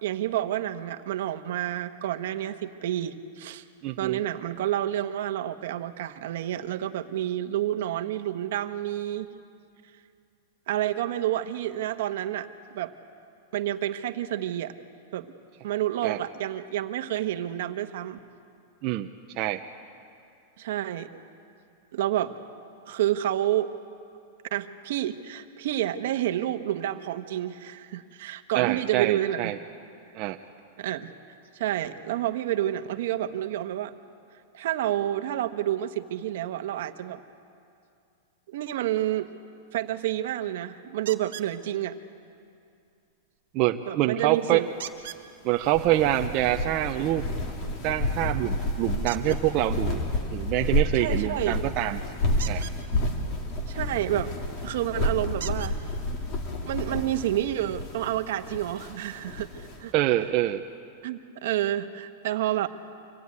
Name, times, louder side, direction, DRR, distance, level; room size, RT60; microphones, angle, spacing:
voice 1, 0.0-3.6 4.0-9.3 10.7-12.9 13.5-14.7 15.1-15.3 15.6-18.2 20.6-21.1 21.9-22.3 22.9-23.7 24.5-29.5 30.8-31.1 31.5-33.9 34.5-37.2 38.5-39.3 39.7-42.0 43.9-44.7 50.9-51.6 53.7-54.3 54.6-55.8 56.6-59.9 61.0-62.7, right 12 dB, 65° right, 8 dB, 1.1 m, -29 dB
voice 2, 3.8-4.2 16.0-16.2 18.8-19.1 19.4-19.6 28.5-29.6 30.1-30.4 43.5-44.6 45.4-47.2 47.8-50.0 50.3-52.0 52.5-52.6 59.9-60.6, right 14 dB, 35° right, 4 dB, 0.6 m, -25 dB
sound 1, 41.1-41.5 44.8-45.2 49.0-49.4 52.3-52.8 54.4-54.5 55.4-55.7 56.7-56.8 57.3-57.4, right 11 dB, 85° right, 1.6 m, -39 dB
sound 2, 45.6-59.8, left 1 dB, 35° left, 2.3 m, -30 dB
25.5 x 17.5 x 9.6 m, 2.5 s
supercardioid pair, 170°, 0 cm